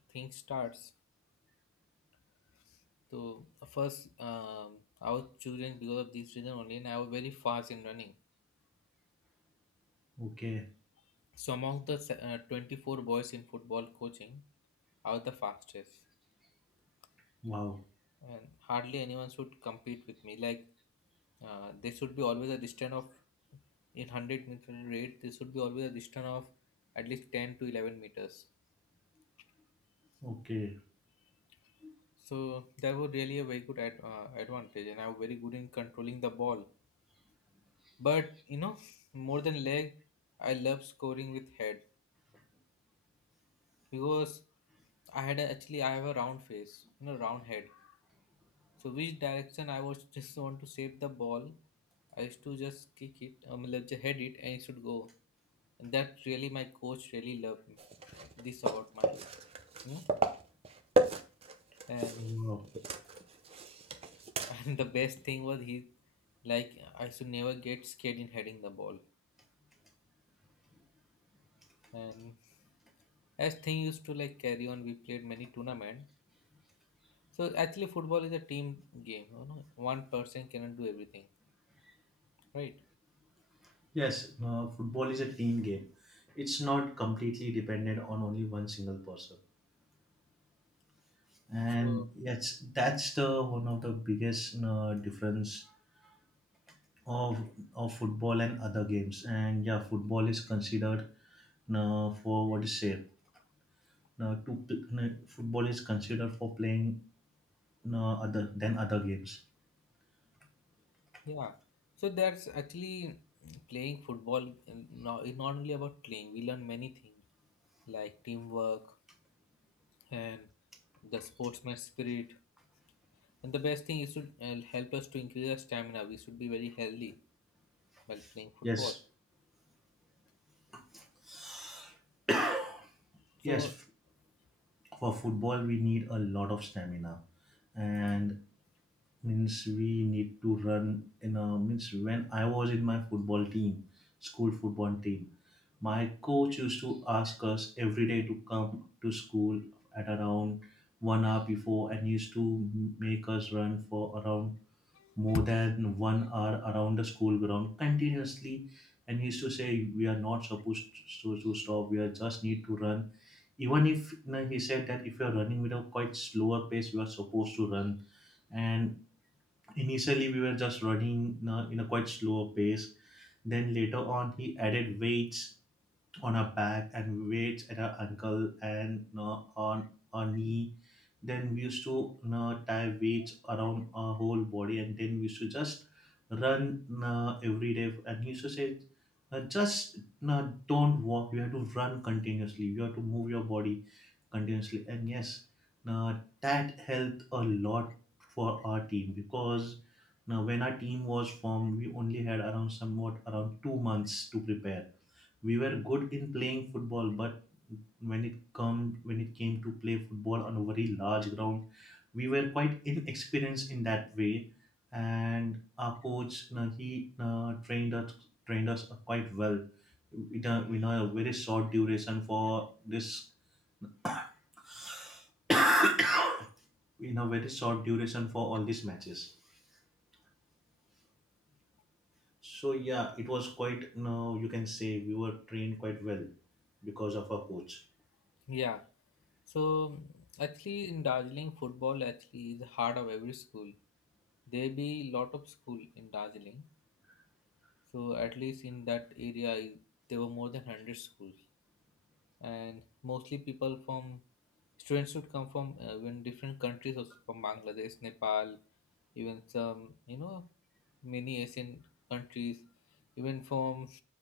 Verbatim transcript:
thing starts. So first, um, I was choosing because of this reason only, and I was very fast in running. Okay. So among the se- uh, twenty-four boys in football coaching, I was the fastest, Wow. and hardly anyone should compete with me. Like uh, there should be always a distance of in hundred meter rate. There should be always a distance of at least ten to eleven meters. Okay. So that was really a very good ad, uh, advantage, and I was very good in controlling the ball. But you know, more than leg, I love scoring with head because I had a, actually I have a round face, you know, round head. So which direction I was just want to save the ball, I used to just kick it, um, like just head it, and it should go. And that really my coach really loved me. This about my, you know, and Wow. and the best thing was he like I should never get scared in heading the ball. And as things used to like carry on, we played many tournament. So actually, football is a team game. You know, one person cannot do everything, right? Yes, uh, football is a team game. It's not completely dependent on only one single person. So And yes, that's the one of the biggest uh, difference of of football and other games. And yeah, football is considered uh, for what is say uh, to pl- uh, football is considered for playing uh, other than other games. yeah, so that's actually playing football. um, Now it's not only about playing. We learn many things like teamwork and the sportsman spirit. And the best thing is to uh, help us to increase our stamina. We should be very healthy while playing football. Yes, So yes. For football, we need a lot of stamina, and means we need to run in a means when I was in my football team, school football team, my coach used to ask us every day to come to school at around one hour before and used to make us run for around more than one hour around the school ground continuously, and he used to say we are not supposed to, to stop, we are just need to run. Even if you know, he said that if you are running with a quite slower pace you are supposed to run. And initially we were just running uh, in a quite slower pace. Then later on he added weights on our back and weights at our ankle and uh, on our knee. Then we used to uh, tie weights around our whole body, and then we used to just run uh, every day. And he used to say, uh, just uh, don't walk. You have to run continuously. You have to move your body continuously. And yes, uh, that helped a lot for our team because now when our team was formed, we only had around somewhat around two months to prepare. We were good in playing football, but when it come when it came to play football on a very large ground, we were quite inexperienced in that way. And our coach, uh, he uh, trained us trained us quite well in a, in a very short duration for this in a very short duration for all these matches. So yeah, it was quite, no, you can say we were trained quite well because of our coach. yeah, so actually in Darjeeling, football actually is the heart of every school. There be lot of school in Darjeeling. So at least in that area, i- there were more than hundred schools, and mostly people from students would come from uh, even different countries, also from Bangladesh, Nepal, even some you know many Asian countries, even from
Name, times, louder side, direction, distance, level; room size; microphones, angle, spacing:
voice 1, 0.1-0.9 3.1-3.5 3.7-8.1 11.4-14.4 15.0-15.9 18.2-20.6 21.4-23.1 23.9-26.5 27.0-28.4 32.3-36.7 38.0-39.9 40.4-41.8 43.9-44.4 45.1-47.9 48.8-51.6 52.2-55.1 55.8-57.8 58.1-59.1 59.8-60.0 61.9-62.3 64.5-65.9 66.4-69.0 71.9-72.3 73.4-76.1 77.4-81.3 82.5-82.8 91.8-92.1 111.3-111.5 112.0-113.2 113.4-117.1 117.9-118.9 120.1-120.5 121.0-122.4 123.4-127.1 128.1-128.9 133.5-133.7 155.0-155.4 238.5-238.8 239.5-243.7 244.5-246.7 247.9-249.8 250.1-251.3 252.4-254.2 254.8-258.6 259.2-260.5 261.0-261.8 262.1-262.7 263.2-264.0, left 7 dB, 80° left, 0.4 m, -37 dB
voice 2, 10.2-10.6 17.4-17.8 30.2-30.7 31.8-31.9 62.2-62.6 83.9-85.8 86.3-89.3 91.5-95.6 97.1-101.0 101.3-101.4 101.7-103.0 104.2-107.0 107.8-109.4 128.1-128.3 128.6-129.0 130.7-131.9 132.3-132.9 133.4-133.8 134.9-137.2 137.7-138.4 139.2-143.8 144.2-145.3 145.8-149.6 149.9-150.6 151.0-154.5 155.2-167.9 168.2-168.9 169.7-175.5 176.1-179.8 180.1-180.7 181.2-188.8 189.3-195.4 195.8-197.9 198.4-199.8 200.3-204.9 205.2-207.3 207.7-214.4 214.9-218.1 218.5-219.7 220.1-223.3 224.0-224.3 224.6-225.2 225.5-226.5 227.0-229.3 232.4-236.3 236.8-237.8, left 1 dB, ahead, 1.2 m, -33 dB
sound 1, 57.8-62.4 62.6-64.8 65.2-65.3 67.8-67.9, right 2 dB, 30° right, 0.6 m, -35 dB
7.1 x 4.9 x 3.6 m
head